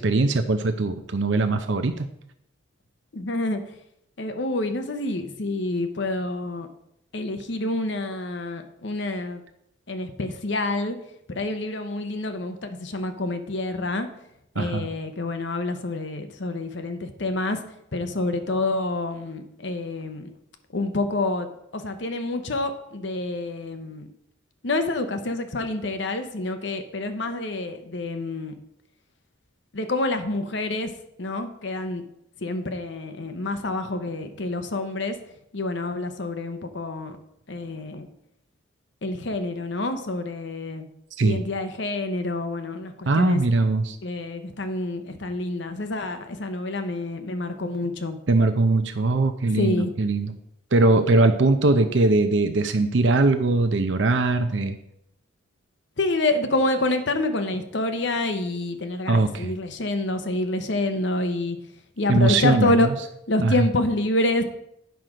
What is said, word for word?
experiencia, ¿cuál fue tu, tu novela más favorita? Eh, uy, no sé si, si puedo elegir una, una en especial, pero hay un libro muy lindo que me gusta que se llama Come Tierra, Ajá. eh, que bueno, habla sobre, sobre diferentes temas, pero sobre todo eh, un poco, o sea, tiene mucho de, no es educación sexual integral, sino que, pero es más de, de, de cómo las mujeres, ¿no?, quedan siempre eh, más abajo que, que los hombres, y bueno, habla sobre un poco eh, el género, ¿no? Sobre Sí. identidad de género, bueno, unas Ah, cuestiones mira vos. que están, están lindas. Esa, esa novela me, me marcó mucho. Te marcó mucho. Oh, qué lindo, qué Sí. lindo. Pero, pero al punto de qué, de, de, de sentir algo, de llorar, de... Sí, de- como de conectarme con la historia y tener ganas de Ok. seguir leyendo, seguir leyendo y, y aprovechar todos lo- Emociones. los Ajá. tiempos libres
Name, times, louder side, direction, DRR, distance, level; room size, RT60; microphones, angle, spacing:
voice 1, 0.0-2.1 14.6-14.9 41.2-41.4 43.1-44.0 48.3-50.4 50.7-54.8 59.1-59.5 62.1-62.9 63.4-63.5, right 2 dB, 65° right, 9 dB, 0.6 m, -21 dB
voice 2, 3.1-3.6 4.2-6.7 7.1-9.4 9.9-11.0 11.3-14.1 14.5-17.6 17.9-20.3 20.7-21.5 21.7-24.1 24.6-28.5 29.7-30.9 31.2-32.0 32.4-35.2 35.5-37.2 37.5-38.1 39.0-40.9 41.2-43.4 44.0-48.2 49.6-49.9 56.0-61.6 62.0-62.9 63.3-64.4, left 2 dB, 60° left, 8 dB, 0.8 m, -27 dB
9.3 x 6.0 x 5.0 m, 0.77 s
head